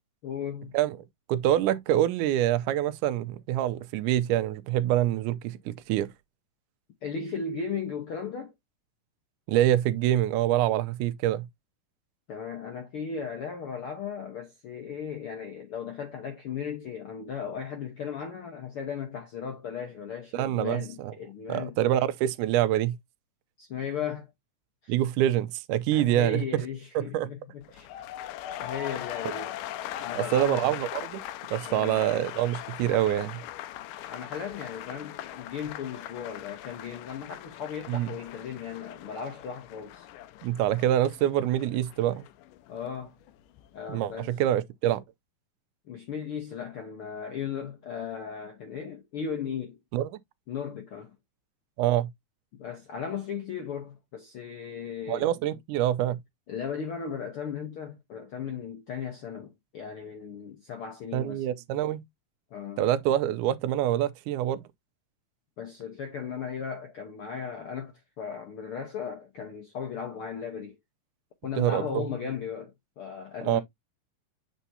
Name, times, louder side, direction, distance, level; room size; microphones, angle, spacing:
voice 1, 0.2-0.8 7.0-8.5 12.3-21.8 23.6-24.3 24.8-24.9 25.9-28.0 28.6-29.6 30.0-30.7 31.6-32.0 34.1-40.1 42.7-43.1 43.7-44.3 45.9-49.8 50.5-51.1 52.5-55.3 56.5-61.4 62.5-62.8 65.6-70.7 71.4-73.6, left 7 dB, 65° left, 1.3 m, -36 dB
voice 2, 1.3-6.1 9.5-11.5 20.3-21.1 21.5-23.0 24.9-26.4 27.0-27.3 30.2-31.2 31.5-33.4 37.9-38.1 40.4-42.2 43.9-45.0 49.9-50.1 51.8-52.1 55.1-56.2 61.1-62.0 62.8-64.6 71.6-72.0 73.4-73.6, right 12 dB, 80° right, 2.0 m, -26 dB
sound 1, 27.6-43.7 44.0-44.4, left 13 dB, 85° left, 2.2 m, -40 dB
8.2 x 4.5 x 2.7 m
omnidirectional pair, 3.9 m